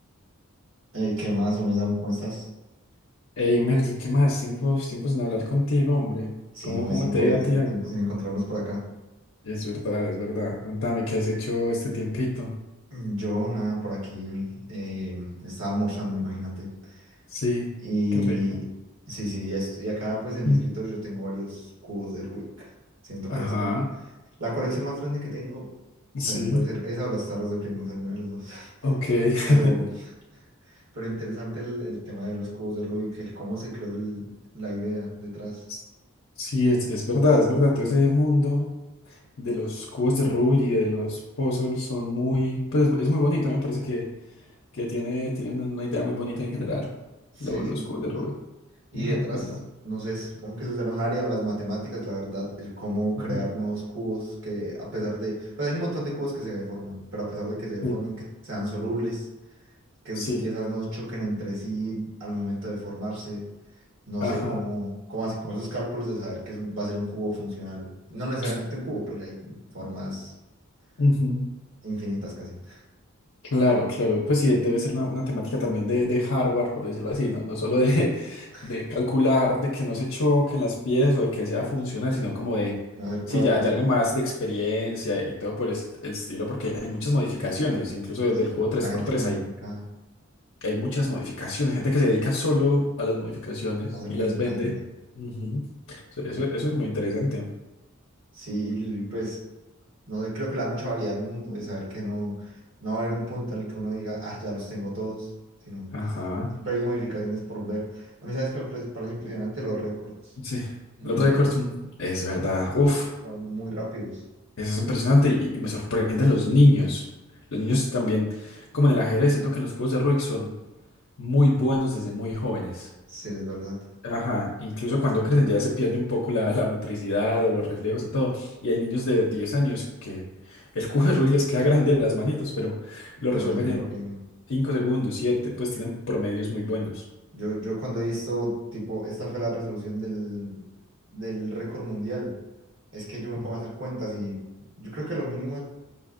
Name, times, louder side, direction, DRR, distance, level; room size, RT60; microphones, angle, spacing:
voice 1, 0.9-2.5 6.5-8.8 12.9-17.0 17.8-18.6 19.1-22.7 23.0-23.7 24.4-25.7 26.2-28.7 29.5-29.8 30.9-35.6 47.3-48.3 48.9-49.5 49.8-58.1 58.4-59.3 60.0-63.4 64.1-70.3 71.8-72.8 78.5-78.7 82.9-83.7 88.4-89.9 93.9-94.7 98.3-99.4 100.1-102.5 102.8-105.3 105.6-105.9 106.6-110.3 111.0-111.5 113.2-114.2 123.1-123.8 133.3-134.2 137.3-140.6 141.1-142.3 142.9-144.4 144.8-145.6, equal, 60° right, -5 dB, 1.3 m, -31 dB
voice 2, 3.4-6.3 6.6-7.7 9.4-12.5 17.3-17.7 18.1-18.4 20.4-20.6 23.3-23.9 26.1-26.7 28.8-29.7 36.4-38.7 39.4-44.1 44.7-46.9 47.4-48.3 48.9-49.6 53.3-53.4 57.8-57.9 60.2-60.4 64.2-64.6 68.4-68.5 71.0-71.5 73.5-82.7 83.3-89.4 90.6-94.7 95.2-97.4 105.9-106.5 110.4-110.7 111.0-111.7 112.0-113.1 114.6-117.0 117.5-120.5 121.2-122.9 124.0-130.2 130.5-133.8 134.5-137.0 143.4-143.5, left 2 dB, 60° left, -3 dB, 0.6 m, -24 dB
5.2 x 2.5 x 2.5 m, 1.0 s
head